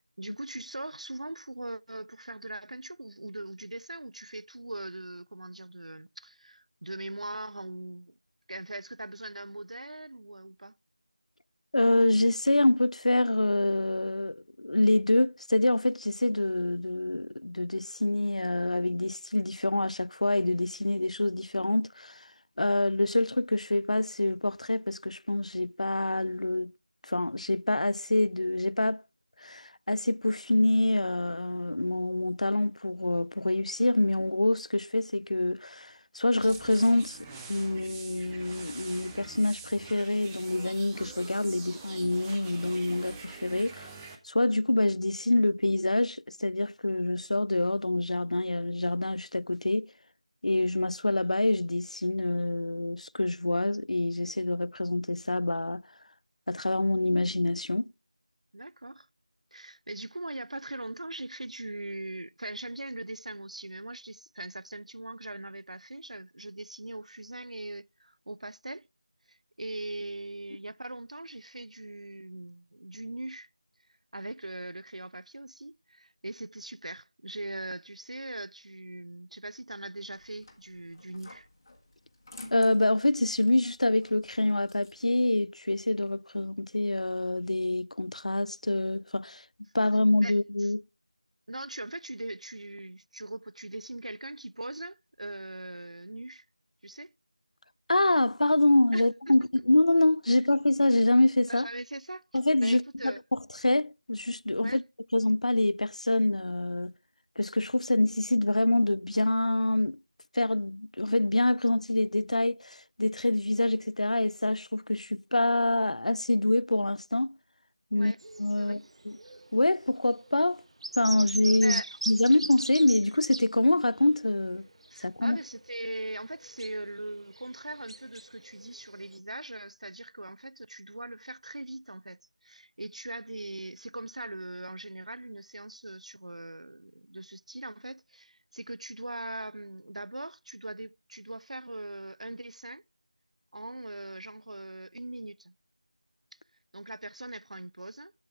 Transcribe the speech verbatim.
Du coup, tu sors souvent pour, euh, pour faire de la peinture ou, ou, de, ou du dessin ou tu fais tout euh, de, comment dire, de, de mémoire ou... Enfin, est-ce que tu as besoin d'un modèle ou, ou pas? Euh, j'essaie un peu de faire euh, les deux, c'est-à-dire en fait j'essaie de, de, de dessiner euh, avec des styles différents à chaque fois et de dessiner des choses différentes. Euh, le seul truc que je fais pas c'est le portrait parce que je pense que j'ai pas le, enfin j'ai pas assez de, j'ai pas assez peaufiné euh, mon, mon talent pour pour réussir. Mais en gros ce que je fais c'est que soit je représente mes, mes personnages préférés dans les animes que je regarde, les dessins animés ou dans mes mangas préférés. Soit du coup bah, je dessine le paysage, c'est-à-dire que je sors dehors dans le jardin, il y a le jardin juste à côté, et je m'assois là-bas et je dessine euh, ce que je vois et j'essaie de représenter ça bah, à travers mon imagination. D'accord. Mais du coup, moi, il n'y a pas très longtemps, j'ai fait du... Enfin, j'aime bien le dessin aussi, mais moi, je dess... enfin, ça faisait un petit moment que je n'en avais pas fait. Je, je dessinais au fusain et au pastel. Et il n'y a pas longtemps, j'ai fait du, du nu avec le, le crayon à papier aussi. Et c'était super. J'ai, euh, tu sais, euh, tu... je sais pas si tu en as déjà fait du, du nu. Euh, bah, en fait, c'est celui juste avec le crayon à papier et tu essaies de représenter euh, des contrastes, enfin, euh, pas vraiment Mais, de... non, tu, en fait, tu, dé- tu, tu, rep- tu dessines quelqu'un qui pose euh, nu, tu sais? Ah, pardon, j'avais pas compris. Non, non, non, j'ai pas fait ça, j'ai jamais fait T'as ça. jamais fait ça? En fait, Ben je fais écoute, pas de euh, portrait, juste, de- en fait, ouais, je ne représente pas les personnes euh, parce que je trouve que ça nécessite vraiment de bien faire, en fait, bien représenter les détails, des traits de visage, et cetera. Et ça, je trouve que je suis pas assez douée pour l'instant. Mais ouais, c'est euh, vrai. ouais, pourquoi pas? Enfin, j'ai Ben, j'ai jamais pensé, mais du coup, c'était comment? Raconte euh, ça ah, comment? ben c'était, en fait, c'est euh, le contraire un peu de ce que tu dis sur les visages, euh, c'est-à-dire qu'en fait, tu dois le faire très vite, en fait. Et tu as des, c'est comme ça, le, en général, une séance euh, sur euh, de ce style, en fait, c'est que tu dois, hum, d'abord, tu dois, dé- tu dois faire euh, un dessin en euh, genre euh, une minute. Donc la personne, elle prend une pause.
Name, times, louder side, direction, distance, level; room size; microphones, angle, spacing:
voice 1, 0.2-8.2 8.5-10.7 58.5-59.1 59.5-68.9 69.3-73.5 74.1-81.5 90.2-90.3 90.6-90.7 91.5-96.4 96.8-97.1 98.9-99.3 101.5-102.2 102.6-103.2 104.6-104.8 117.9-118.2 118.6-118.9 121.6-121.9 124.9-142.8 143.5-145.5 146.7-148.1, right 2 dB, 90° right, 0.4 m, -40 dB
voice 2, 11.7-22.2 22.6-26.7 27.0-29.0 29.4-37.2 37.5-43.9 44.2-49.9 50.4-55.8 56.5-57.9 82.5-89.4 89.7-90.8 97.9-101.7 102.3-104.8 105.1-106.9 107.4-110.0 110.3-117.3 117.9-118.1 118.4-119.2 119.5-120.6 121.0-124.7 125.0-125.4, left 2 dB, 85° left, 0.4 m, -26 dB
sound 1, 36.4-44.2, right 4 dB, 5° right, 0.4 m, -45 dB
sound 2, 80.1-85.3, left 2 dB, 30° left, 1.6 m, -52 dB
sound 3, 118.2-123.7 123.9-129.2, right 2 dB, 55° right, 0.8 m, -40 dB
8.0 x 7.7 x 3.3 m
figure-of-eight pair, 170°, 4 cm